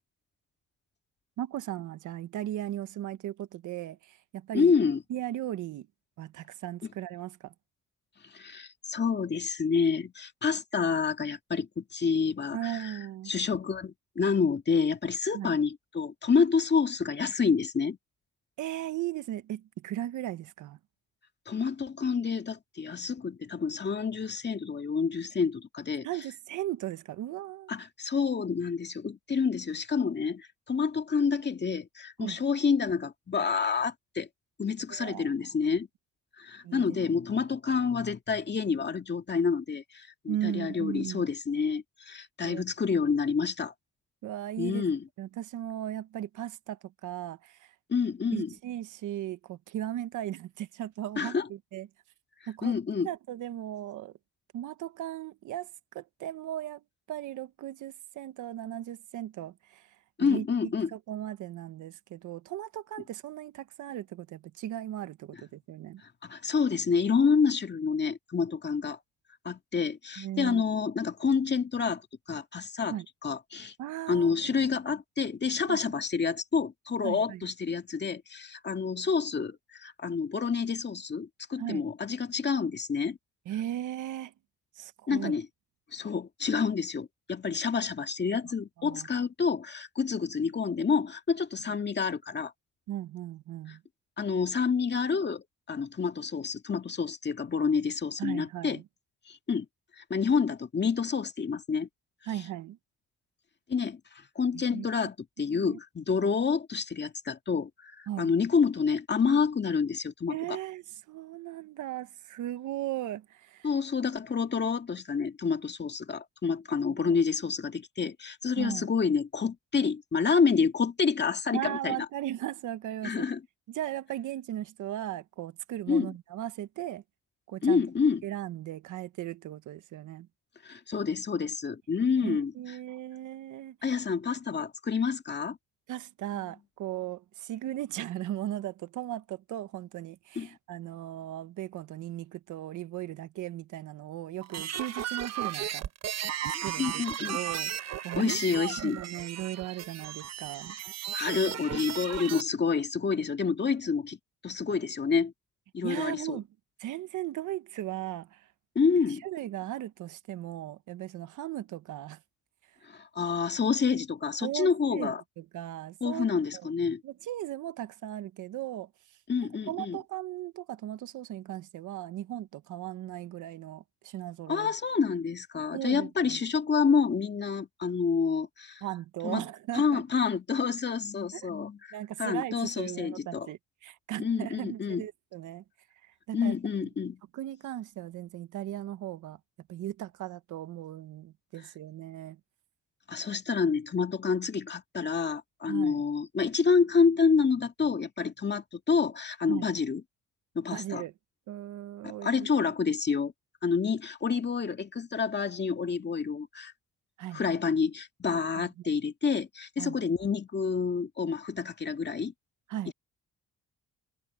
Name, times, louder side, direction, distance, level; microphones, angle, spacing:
voice 1, 1.4-4.7 5.1-5.9 6.2-7.5 12.5-13.3 15.3-15.6 18.6-20.8 26.0-27.7 32.2-32.4 34.9-35.5 36.6-36.9 40.3-41.2 42.4-42.6 44.2-44.8 45.2-47.7 48.3-51.9 52.5-52.7 53.0-54.1 54.5-59.9 60.2-60.5 60.9-66.0 70.2-70.6 72.9-73.1 73.8-74.6 75.7-75.8 77.0-77.5 81.6-81.9 83.4-84.3 84.7-85.3 88.8-89.1 92.9-93.8 98.2-98.8 102.3-102.8 104.5-104.9 105.5-105.8 108.1-108.3 110.3-113.7 117.0-117.1 118.6-118.9 121.5-123.3 123.7-127.0 127.5-127.8 128.2-130.3 132.2-133.8 135.9-145.9 146.1-146.3 146.6-150.7 155.8-156.5 156.8-158.5 159.2-162.2 164.4-166.7 167.0-168.9 169.7-174.7 175.7-176.4 178.8-180.0 181.3-181.5 181.9-185.6 186.3-186.5 187.3-189.4 189.7-192.4 195.7-196.0 199.5-199.7 200.7-201.1 201.5-202.5 207.2-207.4 208.6-208.7 209.8-210.0 212.7-212.9, right 13 dB, 80° right, 1.3 m, -37 dB
voice 2, 4.5-5.0 8.2-13.0 13.3-18.0 21.5-26.1 27.7-34.3 34.6-35.9 36.4-43.7 44.6-45.0 47.9-48.5 51.2-51.5 52.6-53.1 60.2-60.9 66.2-69.0 69.4-72.0 72.3-73.0 73.2-73.7 74.1-83.2 85.1-85.5 85.9-92.5 93.7-93.8 94.2-98.8 99.3-99.7 100.0-101.9 103.7-104.0 104.4-110.6 113.6-122.1 123.0-123.4 125.9-126.1 127.6-128.2 130.6-132.5 133.8-135.6 140.4-140.5 146.5-147.4 148.2-149.0 151.1-154.2 154.4-155.3 155.7-156.4 158.8-159.2 162.8-165.2 166.0-167.0 169.3-170.0 174.5-178.8 179.2-179.4 179.7-181.8 182.2-183.5 184.2-185.0 186.3-187.2 193.1-200.0 200.6-201.0 202.0-203.3 203.6-206.7 207.3-212.3 212.9-213.0, left 5 dB, 35° left, 2.1 m, -28 dB
sound 1, 144.4-152.4, right 10 dB, 60° right, 1.1 m, -35 dB
cardioid pair, 90°, 30 cm